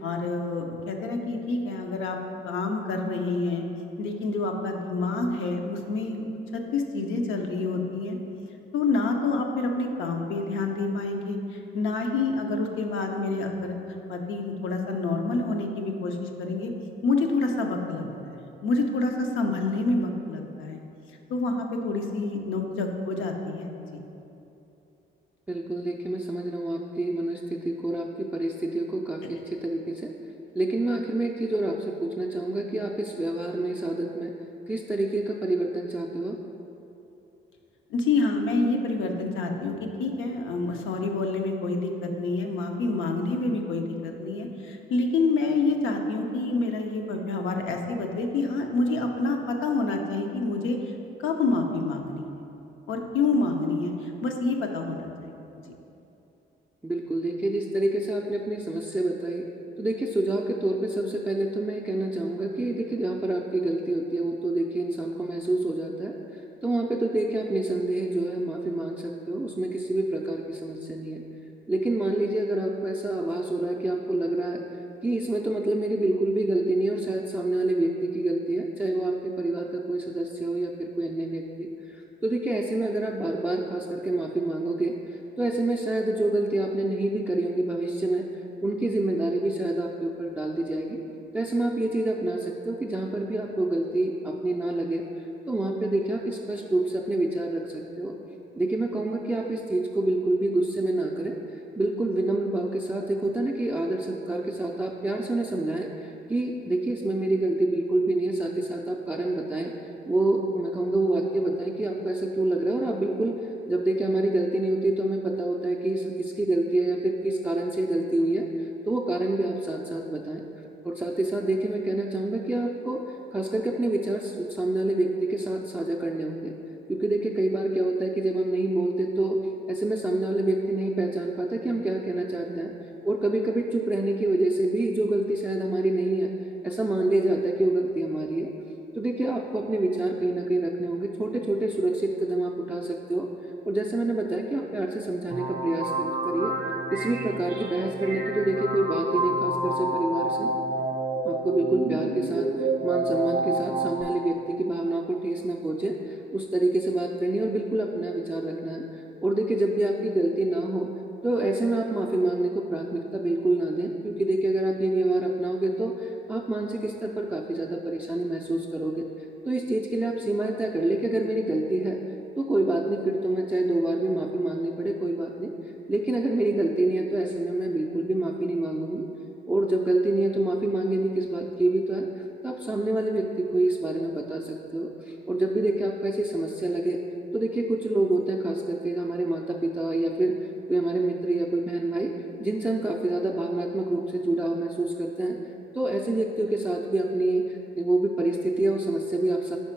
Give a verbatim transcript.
और कहते हैं ना कि ठीक है, अगर आप काम कर रहे हैं, लेकिन जो आपका दिमाग है उसमें छत्तीस चीज़ें चल रही होती हैं, तो ना तो आप फिर अपने काम पे ध्यान दे पाएँगे, ना ही अगर उसके बाद मेरे अगर पति थोड़ा-सा नॉर्मल होने की भी कोशिश करेंगे, मुझे थोड़ा-सा वक़्त लगता है, मुझे थोड़ा-सा सँभलने में वक़्त लगता है, तो वहाँ पे थोड़ी-सी नोक-झोंक हो जाती है। जी। बिल्कुल, देखिए मैं समझ रहा हूँ आपकी मनोस्थिति को और आपकी परिस्थितियों को काफ़ी अच्छे तरीके से। लेकिन मैं आखिर में एक चीज़ और आपसे पूछना चाहूँगा कि आप इस व्यवहार में, इस आदत में किस तरीके का परिवर्तन चाहते हो? जी हाँ, मैं ये परिवर्तन चाहती हूँ कि ठीक है, अम, सॉरी बोलने में कोई दिक्कत नहीं है, माफ़ी माँगने में भी कोई दिक्कत नहीं है। लेकिन मैं ये चाहती हूँ कि मेरा ये व व्यवहार ऐसे बदले कि हाँ, मुझे अपना पता होना चाहिए कि मुझे कब माफ़ी माँगनी है और क्यों माँगनी है, बस ये पता होना चाहिए। जी। बिल्कुल, देखिए जिस तरीके से आपने अपनी समस्या बताई, तो देखिए सुझाव के तौर पे सबसे पहले तो मैं ये कहना चाहूँगा कि देखिए जहाँ पर आपकी गलती होती है, वो तो देखिए इंसान को महसूस हो जाता है। तो वहाँ पे तो देखिए आप निसंदेह जो है माफ़ी माँग सकते हो, उसमें किसी भी प्रकार की समस्या नहीं है। लेकिन मान लीजिए अगर आपको ऐसा आभास हो रहा है कि आपको लग रहा है कि इसमें तो मतलब मेरी बिल्कुल भी गलती नहीं है और शायद सामने वाले व्यक्ति की गलती है, चाहे वो आपके परिवार का कोई सदस्य हो या फिर कोई अन्य व्यक्ति। तो देखिए ऐसे में अगर आप बार-बार ख़ास करके माफ़ी माँगोगे, तो ऐसे में शायद जो गलती आपने नहीं भी करी होगी भविष्य में, उनकी ज़िम्मेदारी भी शायद आपके ऊपर डाल दी जाएगी। तो ऐसे में आप ये चीज़ अपना सकते हो कि जहाँ पर भी आपको गलती अपनी ना लगे, तो वहाँ पे देखिए आप स्पष्ट रूप से अपने विचार रख सकते हो। देखिए मैं कहूँगा कि आप इस चीज़ को बिल्कुल भी गुस्से में ना करें, बिल्कुल विनम्र भाव के साथ, एक होता है ना कि आदर सत्कार के साथ आप प्यार से उन्हें समझाएँ कि देखिए इसमें मेरी गलती बिल्कुल भी नहीं है। साथ ही साथ आप कारण बताएँ, वो मैं कहूँगा वो वाक्य बताएँ कि आपको ऐसा क्यों लग रहा है, और आप बिल्कुल, जब देखिए हमारी गलती नहीं होती तो हमें पता होता है कि इस किसकी गलती है या फिर किस कारण से गलती हुई है, तो वो कारण भी आप साथ-साथ बताएँ। और साथ ही साथ देखिए मैं कहना चाहूँगा कि आपको खास करके अपने विचार स सामने वाले व्यक्ति के साथ साझा करने होंगे। क्योंकि देखिए कई बार क्या होता है कि जब हम नहीं बोलते, तो ऐसे में सामने वाले व्यक्ति नहीं पहचान पाता कि हम क्या कहना चाहते हैं, और कभी-कभी चुप रहने की वजह से भी जो गलती शायद हमारी नहीं है, ऐसा मान लिया जाता है कि वो गलती हमारी है। तो देखिए आपको अपने विचार कहीं न कहीं रखने होंगे, छोटे-छोटे सुरक्षित कदम आप उठा सकते हो। और जैसे मैंने बताया कि आप प्यार से समझाने का प्रयास कर करिए। किसी भी प्रकार की बहस करने की तो देखिए कोई बात ही नहीं, खासकर से परिवार से। आपको बिल्कुल प्यार के साथ, मान-सम्मान के साथ सामने वाले व्यक्ति की भावनाओं को ठेस ना पहुँचे, उस तरीके से बात करनी है और बिल्कुल अपना विचार रखना है। और देखिए जब भी आपकी गलती ना हो, तो ऐसे में आप माफ़ी माँगने को प्राथमिकता बिल्कुल ना दें, क्योंकि देखिए अगर आप ये व्यवहार अपनाओगे तो आप मानसिक स्तर पर काफ़ी ज़्यादा परेशानी महसूस करोगे। तो इस चीज़ के लिए आप सीमाएँ तय कर लें कि अगर मेरी गलती है तो कोई बात नहीं, फिर तो मैं चाहे दो बार भी माफ़ी माँगनी पड़े कोई बात नहीं। लेकिन अगर मेरी गलती नहीं है तो ऐसे में मैं बिल्कुल भी माफ़ी नहीं माँगूँगी। और जब गलती नहीं है तो माफ़ी माँगे भी किस बात की भी तो है, तो आप सामने वाले व्यक्ति को ही इस बारे में बता सकते हो। और जब भी देखिए आपको ऐसी समस्या लगे, तो देखिए कुछ लोग होते हैं, खास करके हमारे माता-पिता या फिर कोई हमारे मित्र या कोई बहन-भाई, जिनसे हम काफ़ी ज़्यादा भावनात्मक रूप से जुड़ाव महसूस करते हैं। तो ऐसे व्यक्तियों के साथ भी अपनी वो भी परिस्थिति है, वो समस्या भी आप सब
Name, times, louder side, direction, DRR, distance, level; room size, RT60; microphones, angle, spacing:
voice 1, 0.0-2.2 2.4-3.6 4.0-6.2 6.5-8.2 8.7-13.8 14.1-16.7 17.0-18.4 18.6-20.8 21.3-23.8 37.9-50.8 51.2-52.2 52.9-55.3, left 3 dB, 80° left, 4 dB, 0.6 m, -27 dB
voice 2, 25.5-30.1 30.5-34.3 34.7-36.4 56.8-59.4 59.8-66.1 66.6-71.2 71.7-74.6 75.0-84.9 85.4-88.2 88.6-91.0 91.3-95.0 95.5-98.1 98.5-101.4 101.8-109.7 110.1-113.4 113.7-120.5 120.8-126.5 126.9-129.4 129.7-132.7 133.0-136.3 136.6-138.5 138.9-143.3 143.6-146.5 146.9-150.5 151.2-160.9 161.2-169.1 169.5-172.0 172.4-175.5 175.9-179.1 179.5-182.1 182.4-187.0 187.3-190.3 190.7-192.1 192.4-195.4 195.7-199.6, right 2 dB, 10° right, -1 dB, 0.3 m, -27 dB
sound 1, 145.3-154.0, right 2 dB, 40° right, 0.6 m, -29 dB
5.0 x 4.5 x 4.4 m, 2.9 s
cardioid pair, 90°, 20 cm